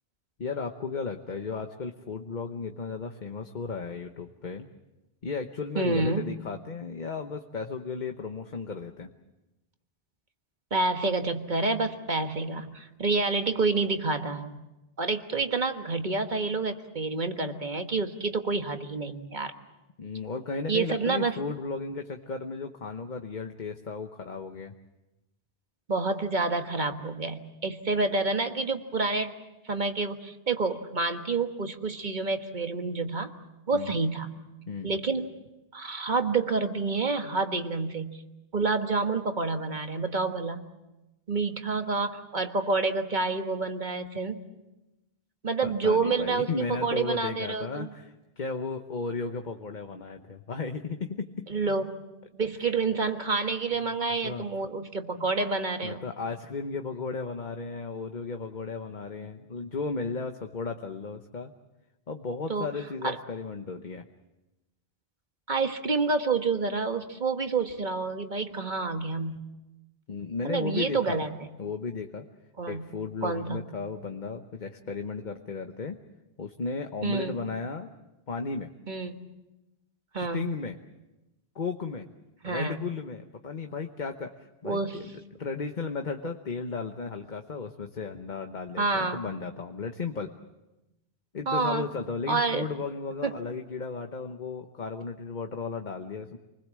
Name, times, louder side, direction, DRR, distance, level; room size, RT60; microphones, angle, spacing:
voice 1, 0.4-4.7 5.2-9.1 20.0-24.7 33.7-33.9 34.7-34.9 45.6-51.5 54.2-54.5 55.2-55.3 55.8-61.5 62.1-64.1 70.1-71.2 71.6-72.2 72.7-76.0 76.4-77.9 78.3-78.7 80.2-80.8 81.5-82.1 82.4-90.3 91.3-96.4, left 4 dB, 50° left, 5 dB, 1.2 m, -35 dB
voice 2, 5.7-6.2 10.7-14.6 15.0-19.5 20.7-21.3 25.9-29.3 29.6-33.3 33.7-34.3 34.8-35.3 35.7-38.2 38.5-40.6 41.3-44.4 45.4-47.9 51.5-51.9 52.3-56.0 62.5-62.7 63.0-63.2 65.5-69.4 70.4-71.3 72.6-72.8 73.2-73.6 77.0-77.3 78.9-79.2 80.1-80.5 82.4-82.8 84.6-85.0 88.8-89.2 91.5-91.9 92.3-92.6 93.2-93.4, right 3 dB, 50° right, 6 dB, 1.6 m, -28 dB
28.0 x 20.5 x 7.5 m, 1.0 s
omnidirectional pair, 1.0 m